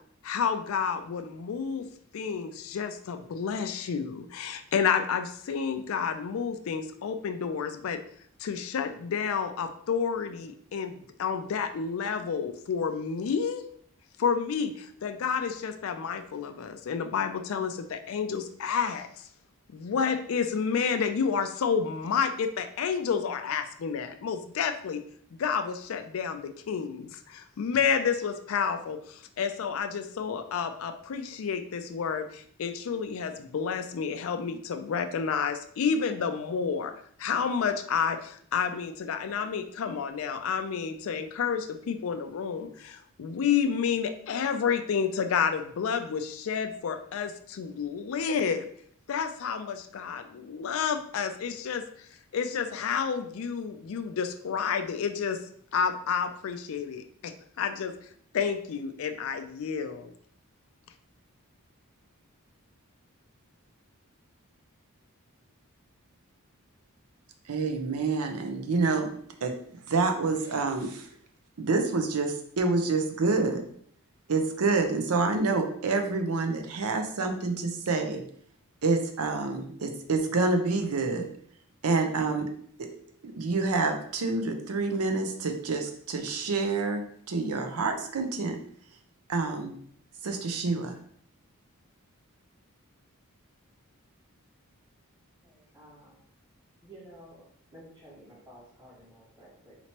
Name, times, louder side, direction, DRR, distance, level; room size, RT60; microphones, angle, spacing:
voice 1, 0.2-1.9 2.1-8.0 8.4-13.6 14.2-19.1 19.7-25.0 25.4-36.9 37.2-48.7 49.1-51.9 52.3-55.4 55.7-57.9 58.3-60.1, left 6 dB, 65° left, 8 dB, 0.4 m, -30 dB
voice 2, 67.5-69.1 69.4-69.5 69.9-71.1 71.6-73.6 74.3-78.2 78.8-81.3 81.8-82.5 82.8-82.9 83.2-88.6 89.3-89.7 90.2-90.9, right 3 dB, 80° right, 6 dB, 0.6 m, -27 dB
voice 3, 95.4-96.1 96.8-97.4 97.7-99.8, right 1 dB, 15° right, -8 dB, 1.2 m, -52 dB
4.2 x 3.0 x 2.9 m, 0.62 s
head